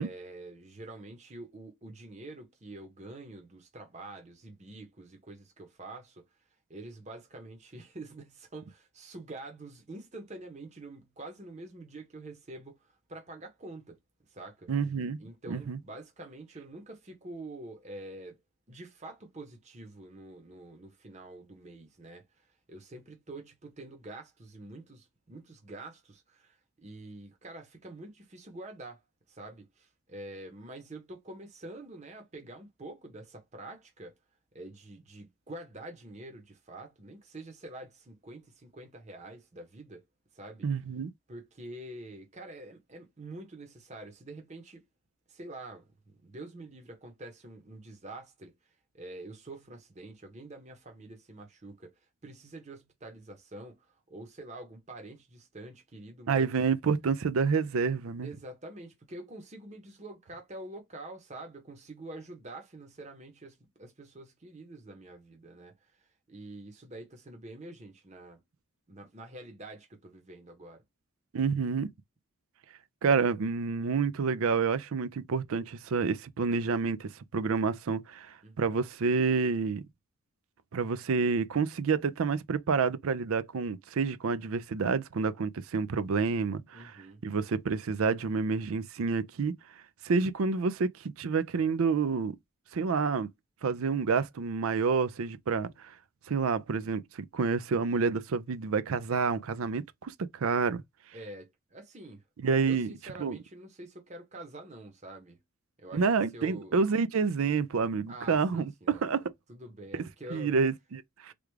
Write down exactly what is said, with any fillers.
É, geralmente o, o dinheiro que eu ganho dos trabalhos e bicos e coisas que eu faço, eles basicamente eles, né, são sugados instantaneamente, no- quase no mesmo dia que eu recebo para pagar conta, saca? Uhum, Então, uhum, basicamente, eu nunca fico é, de fato positivo no, no, no final do mês, né? Eu sempre tô, tipo, tendo gastos e muitos, muitos gastos e, cara, fica muito difícil guardar, sabe? É, mas eu tô começando, né, a pegar um pouco dessa prática é, de, de guardar dinheiro de fato, nem que seja, sei lá, de cinquenta e cinquenta reais da vida, sabe? uhum. Porque, cara, é, é muito necessário. Se de repente, sei lá, Deus me livre, acontece um, um desastre, é, eu sofro um acidente, alguém da minha família se machuca, precisa de hospitalização, ou sei lá, algum parente distante, querido Aí meu. vem a importância da reserva, né? Exatamente, porque eu consigo me deslocar até o local, sabe? Eu consigo ajudar financeiramente as, as pessoas queridas da minha vida, né? E isso daí tá sendo bem emergente na, na, na realidade que eu tô vivendo agora. Uhum. Cara, muito legal. Eu acho muito importante essa, esse planejamento, essa programação para Uhum, você, para você conseguir até estar mais preparado para lidar com, seja com adversidades, quando acontecer um problema uhum, e você precisar de uma emergência aqui, seja quando você que estiver querendo, sei lá, fazer um gasto maior, seja para, sei lá, por exemplo, você conheceu a mulher da sua vida e vai casar, um casamento custa caro. é, assim, E eu aí, tipo, sinceramente não sei se eu quero casar, não, sabe? Eu acho que não, se tem- eu eu. usei de exemplo, amigo. Ah, sim, Calma. sim, não. Tudo bem. É porque Respira, eu, respira.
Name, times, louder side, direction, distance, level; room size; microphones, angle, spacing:
voice 1, 0.0-6.3 6.7-14.0 14.3-14.7 15.2-18.4 18.7-29.0 29.3-34.1 34.5-40.0 40.3-40.7 41.3-44.8 45.3-48.5 48.9-51.9 52.2-56.5 58.2-65.9 66.3-68.4 68.9-70.8 78.4-78.6 86.7-87.2 101.1-102.2 102.6-105.4 105.8-106.1 106.3-106.7 108.1-110.6, right 2 dB, 30° right, 0.9 m, -46 dB
voice 2, 14.7-15.2 15.5-15.8 40.6-41.1 56.3-58.3 71.3-71.9 73.0-79.8 80.7-86.9 87.2-89.5 90.0-90.9 91.2-92.4 92.7-93.3 93.6-95.7 96.3-100.8 102.4-102.9 103.2-103.4 105.9-109.2 110.3-111.3, right 5 dB, 75° right, 0.4 m, -28 dB
3.3 x 2.4 x 3.1 m
head